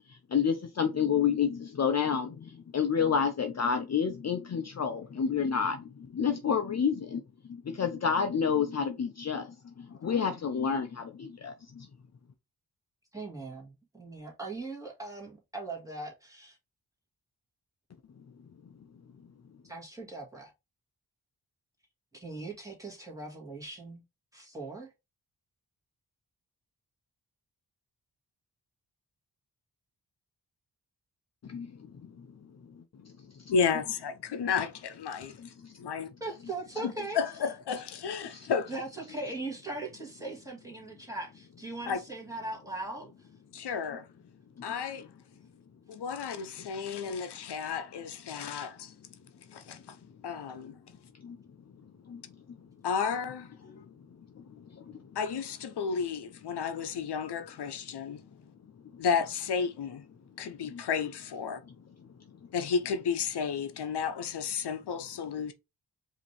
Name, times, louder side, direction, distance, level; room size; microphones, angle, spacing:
voice 1, 0.1-7.2 7.5-11.9 31.4-32.3 33.0-33.2 35.4-35.7 38.3-38.5 51.2-51.4 52.1-52.2 54.4-55.0 60.7-60.8, left 7 dB, 45° left, 0.6 m, -30 dB
voice 2, 13.1-16.6 19.6-20.5 22.1-24.0 24.3-24.9 36.2-37.2 38.7-43.3, right 2 dB, 10° right, 1.9 m, -40 dB
voice 3, 33.5-36.1 36.8-38.7 41.9-42.0 43.5-44.1 44.6-45.1 45.9-48.9 49.5-50.0 50.2-50.8 52.8-53.5 55.1-58.2 59.0-60.0 60.4-61.6 62.5-65.5, left 6 dB, 85° left, 0.7 m, -32 dB
4.9 x 2.9 x 3.3 m
wide cardioid pair, 110°, 39 cm